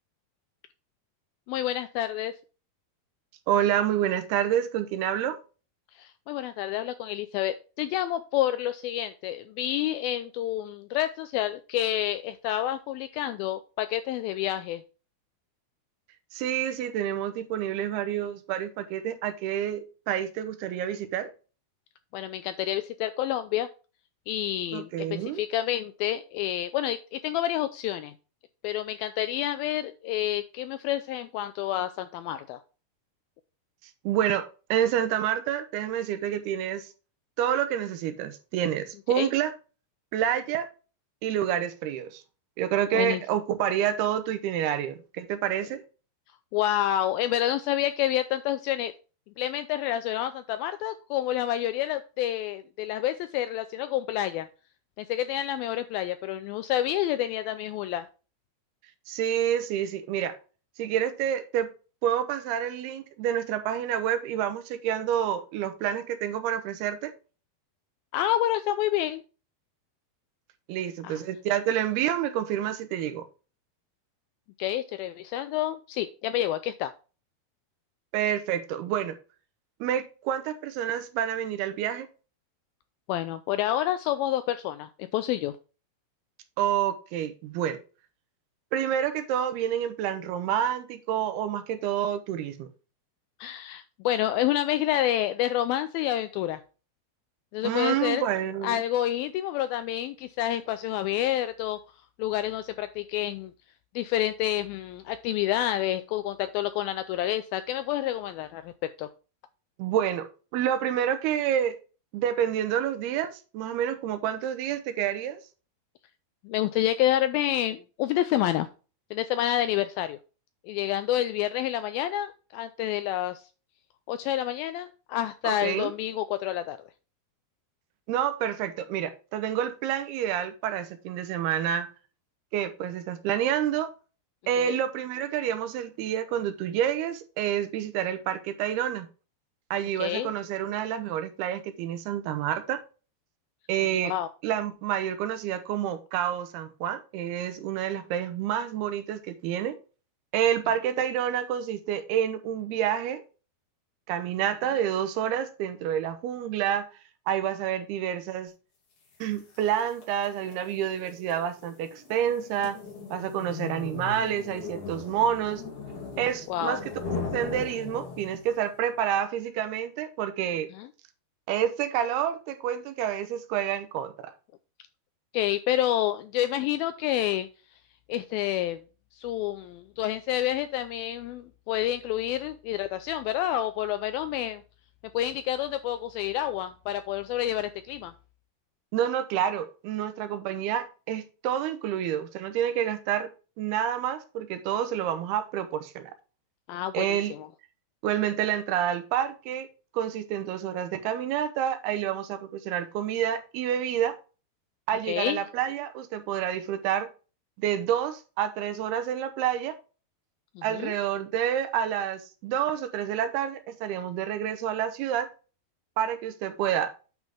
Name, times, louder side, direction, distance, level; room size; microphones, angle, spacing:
voice 1, 1.5-2.4 6.0-14.8 22.1-23.7 24.3-25.1 25.4-28.1 28.6-32.6 39.2-39.3 42.9-43.2 46.5-48.9 49.4-54.5 55.0-58.1 68.1-69.2 71.0-71.2 74.6-76.9 83.1-85.6 93.4-96.6 97.5-98.2 98.6-101.8 102.2-103.5 104.0-108.7 109.0-109.1 116.4-118.7 119.1-120.2 120.6-123.4 124.1-126.8 134.6-134.8 140.0-140.3 144.0-144.3 166.5-166.8 170.7-170.9 175.3-177.5 178.1-178.8 179.2-184.6 185.1-188.1 196.7-197.5 205.1-205.4 210.6-210.9, left 13 dB, 90° left, 2.1 m, -28 dB
voice 2, 3.5-5.4 16.3-21.3 24.7-25.4 34.1-36.9 37.4-39.5 40.1-40.7 41.2-42.2 42.6-45.8 59.1-60.4 60.8-61.7 62.0-67.1 70.7-73.3 78.1-79.2 79.8-82.1 86.6-87.8 88.7-92.7 97.6-98.8 109.8-111.8 112.1-115.4 125.4-125.9 128.1-131.9 132.5-133.9 134.5-139.1 139.7-142.8 143.7-144.1 144.4-149.8 150.3-153.2 154.1-156.9 157.3-158.5 159.2-162.8 163.1-165.6 166.2-166.9 167.3-170.7 171.5-174.3 188.9-193.3 193.6-196.1 196.9-197.3 198.0-199.7 199.9-204.2 204.9-207.1 207.6-209.8 210.6-215.3 216.0-216.9, right 10 dB, 80° right, 2.7 m, -28 dB
sound 1, 159.2-168.6, left 5 dB, 60° left, 4.8 m, -38 dB
9.1 x 5.5 x 3.5 m
omnidirectional pair, 4.7 m